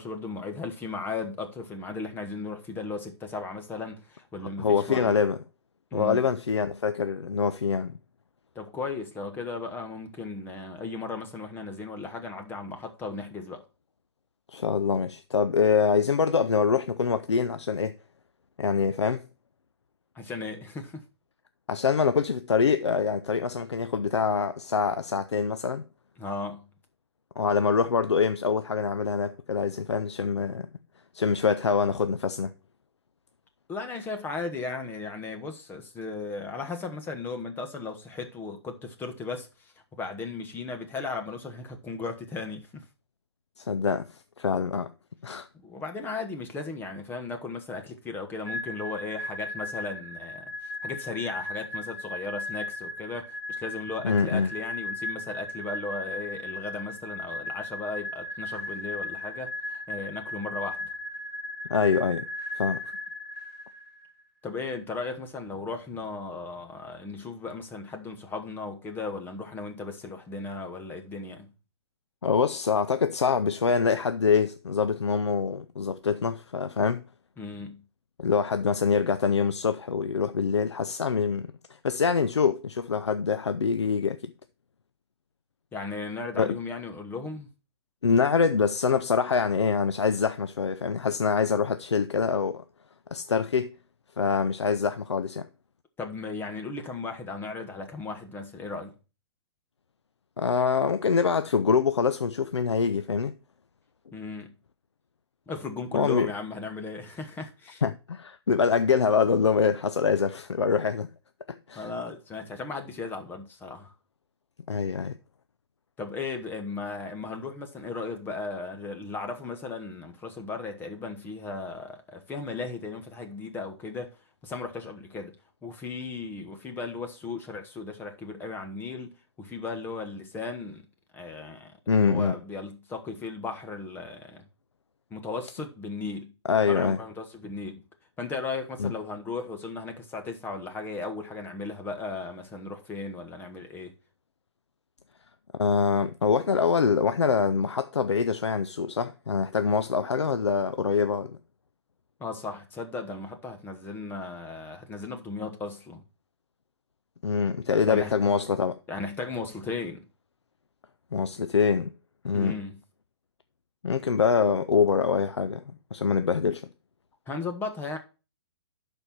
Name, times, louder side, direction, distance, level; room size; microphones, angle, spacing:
voice 1, 0.0-5.2 5.9-6.3 8.5-13.6 20.1-21.0 26.2-26.7 33.7-42.8 45.5-60.9 64.4-71.5 77.4-77.8 85.7-87.5 96.0-98.9 104.1-104.5 105.5-107.8 111.7-113.9 116.0-124.1 124.4-125.3 125.6-129.1 129.4-130.8 131.1-134.4 135.1-136.3 136.7-137.8 138.2-143.9 152.2-156.0 157.9-158.1 158.9-160.0 162.3-162.8 167.3-168.0, left 4 dB, 15° left, 1.4 m, -36 dB
voice 2, 4.6-5.4 5.9-8.0 14.5-17.9 18.6-19.2 21.7-25.8 27.4-30.7 31.1-32.5 43.6-44.9 45.2-45.5 54.0-54.5 61.7-62.3 62.6-62.8 72.2-77.0 78.2-81.5 81.8-84.3 86.4-86.6 88.0-92.6 93.1-93.7 94.2-95.5 100.4-103.3 105.9-106.3 107.8-111.1 111.5-111.9 114.7-115.2 131.9-132.3 136.5-137.0 138.8-138.9 145.6-151.4 157.2-158.8 161.1-161.9 162.2-162.5 163.8-165.6 165.9-166.7, left 6 dB, 90° left, 0.6 m, -25 dB
sound 1, 48.4-64.0, left 2 dB, 5° right, 5.8 m, -36 dB
11.5 x 4.5 x 4.4 m
hypercardioid pair, 135°, 14 cm